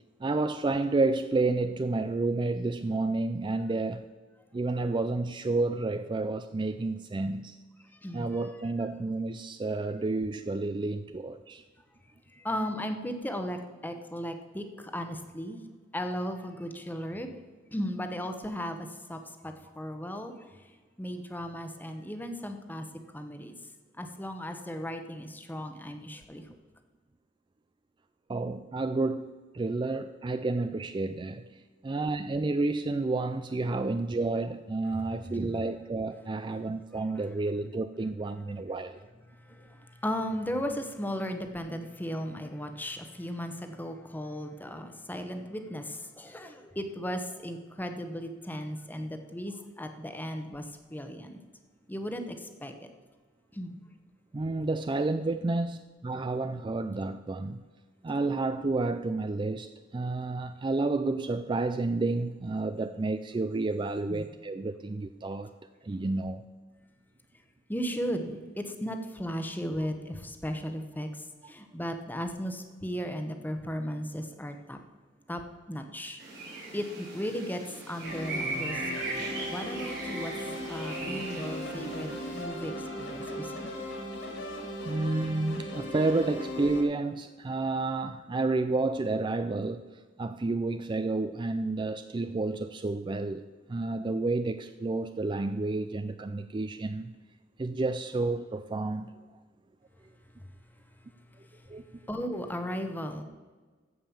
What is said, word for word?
I was trying to explain it to my roommate this morning, and uh, even I wasn't sure if I was making sense. Uh, what kind of movies uh, do you usually lean towards? Um, I'm pretty elec- eclectic, honestly. I love a good thriller, but I also have a soft spot for well-made dramas and even some classic comedies. As long as the writing is strong, I'm usually hooked. Oh, a good thriller, I can appreciate that. Uh, any recent ones you have enjoyed? Uh, I feel like uh, I haven't found a really gripping one in a while. Um, there was a smaller independent film I watched a few months ago called uh, Silent Witness. It was incredibly tense, and the twist at the end was brilliant. You wouldn't expect it. Mm, the Silent Witness? I haven't heard that one. I'll have to add to my list. Uh, I love a good surprise ending uh, that makes you reevaluate everything you thought you know. You should. It's not flashy with eff- special effects, but the atmosphere and the performances are top top notch. It really gets under your skin. What about you? What's uh, been your favorite movie experience recently? Mm, a favorite experience? Uh, I rewatched Arrival a few weeks ago and uh, still holds up so well. Uh, the way it explores the language and the communication is just so profound. Oh, Arrival.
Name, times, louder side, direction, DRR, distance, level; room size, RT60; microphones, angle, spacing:
voice 1, 0.2-4.1 4.5-7.6 8.1-11.6 28.3-39.0 54.3-57.6 58.0-65.5 65.8-66.4 71.4-71.5 84.8-89.9 90.2-97.1 97.6-99.1 101.7-101.8, right 3 dB, 25° right, 10 dB, 0.4 m, -30 dB
voice 2, 12.3-15.6 15.9-17.3 17.7-20.5 21.0-22.9 23.1-23.5 23.9-26.4 35.3-35.5 39.4-51.4 51.9-52.9 53.5-53.8 64.1-64.2 67.7-74.8 75.3-75.4 75.7-76.2 76.7-77.6 77.9-80.3 80.7-82.7 83.0-83.7 86.3-86.4 102.1-103.2, equal, 10° left, 6 dB, 1.0 m, -36 dB
sound 1, 76.2-82.4, right 2 dB, 55° right, 3.5 m, -38 dB
sound 2, 78.0-86.8, equal, 65° left, 2.5 m, -38 dB
14.5 x 5.4 x 7.1 m, 1.4 s
head